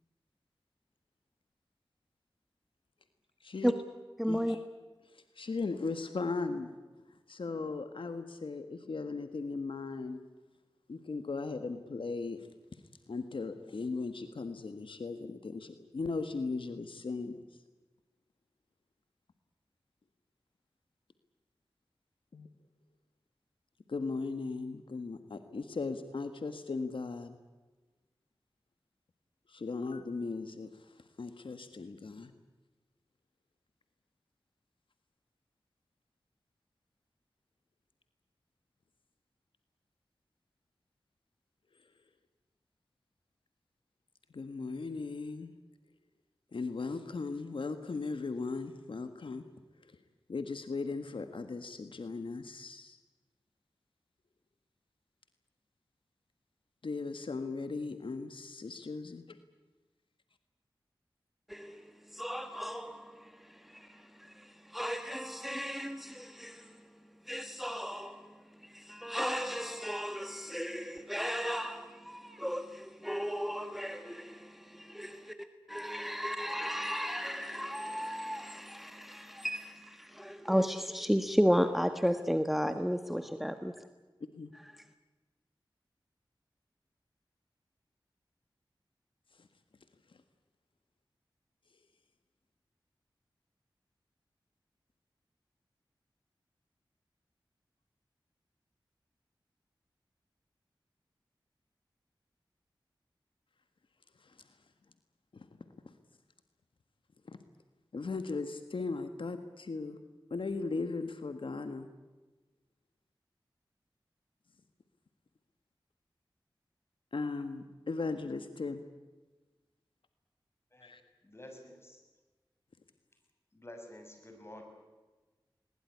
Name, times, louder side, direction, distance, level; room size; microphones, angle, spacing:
voice 1, 3.4-3.7 4.3-4.6 5.0-6.7 7.1-10.2 10.9-17.4 22.3-22.5 23.9-27.4 29.5-32.3 41.8-41.9 44.3-45.5 46.5-49.4 49.7-50.0 50.3-53.0 56.8-59.4 84.3-84.5 89.3-89.5 90.1-90.2 104.2-104.6 105.3-105.5 105.8-105.9 107.2-107.4 107.9-110.0 110.3-111.9 117.1-118.8 120.8-121.0, left 4 dB, 80° left, 1.6 m, -38 dB
voice 2, 4.2-4.6 61.5-83.9 84.5-84.9, equal, ahead, 1.5 m, -34 dB
voice 3, 121.2-122.0 123.5-124.6, left 1 dB, 30° left, 7.4 m, -50 dB
21.5 x 21.0 x 9.9 m
wide cardioid pair, 55°, 9 cm